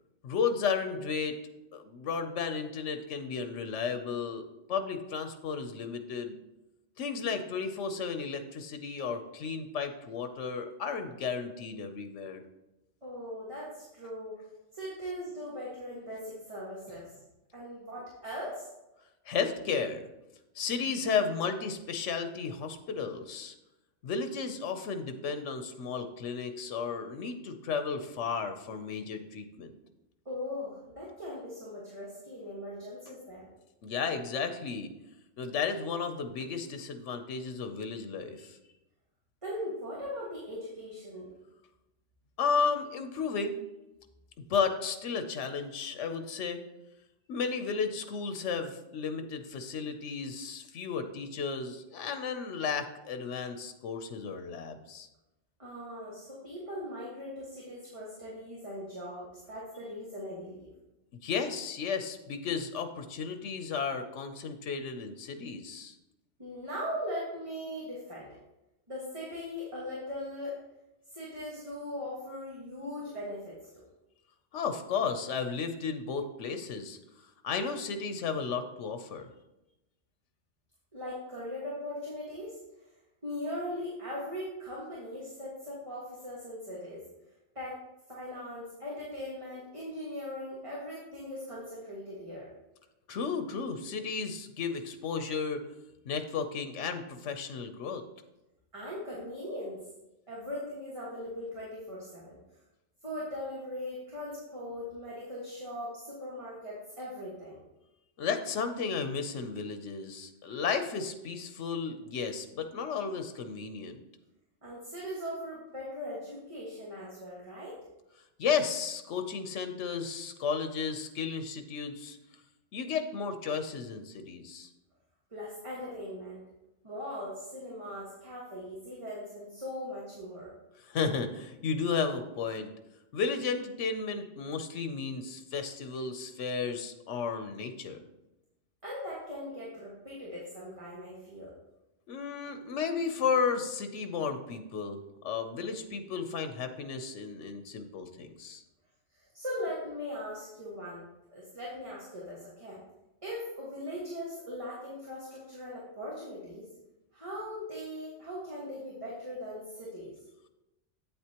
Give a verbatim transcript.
Roads aren't great, broadband internet can be unreliable, public transport is limited. Things like twenty-four seven electricity or clean piped water aren't guaranteed everywhere. Oh, that's true. Cities do better in basic services. And what else? Healthcare. Cities have multi specialty hospitals. Villages often depend on small clinics or need to travel far for major treatment. Oh, that can be so much risky in emergencies then. Yeah, exactly. Now, that is one of the biggest disadvantages of village life. Then what about the education? Um, improving, but still a challenge, I would say. Many village schools have limited facilities, fewer teachers, and then lack advanced courses or labs. Ah, so people migrate to cities for studies and jobs. That's the reason I believe. Yes, yes, because opportunities are concentrated in cities. Now let me defend. The city, a little cities do offer huge benefits too. Oh, of course, I've lived in both places. I know cities have a lot to offer. Like career opportunities. Nearly every company sets up offices in cities. Tech, finance, entertainment, engineering, everything is concentrated here. True, true. Cities give exposure, networking, and professional growth. And convenience. Everything is available twenty-four seven. Food delivery, transport, medical shops, supermarkets, everything. That's something I miss in villages. Life is peaceful, yes, but not always convenient. And cities offer better education as well, right? Yes, coaching centers, colleges, skill institutes, you get more choices in cities. Plus entertainment, malls, cinemas, cafes, events, and so much more. You do have a point. Village entertainment mostly means festivals, fairs, or nature. And that can get repetitive sometime, I feel. Mm, maybe for city born people, uh, village people find happiness in, in simple things. So let me ask you one let me ask you this, okay? If villages lack infrastructure and opportunities, how they how can they be better than cities?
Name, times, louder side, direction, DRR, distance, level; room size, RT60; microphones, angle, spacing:
voice 1, 0.2-1.4 1.7-6.4 7.0-12.4 19.3-20.0 20.5-23.5 24.0-29.7 33.8-34.9 35.4-38.6 42.4-43.6 44.5-46.6 47.3-55.1 61.2-65.9 74.5-77.0 77.4-79.3 93.1-95.6 96.1-98.0 108.2-114.0 118.4-122.2 122.7-124.7 130.9-132.7 133.1-138.0 142.1-148.6, left 5 dB, 85° left, 8 dB, 1.1 m, -33 dB
voice 2, 13.0-14.4 14.7-17.2 17.5-18.7 30.2-33.5 39.4-41.3 55.6-60.7 66.4-68.3 68.9-70.6 71.1-73.8 80.9-82.6 83.2-87.0 87.5-87.8 88.1-92.5 98.7-99.8 100.3-102.4 103.0-107.6 114.6-117.8 125.3-126.4 126.8-130.5 138.8-141.5 149.1-151.1 151.3-152.8 153.2-156.7 157.1-160.2, left 1 dB, 30° right, -6 dB, 1.7 m, -40 dB
8.7 x 7.9 x 2.9 m, 0.96 s
omnidirectional pair, 1.2 m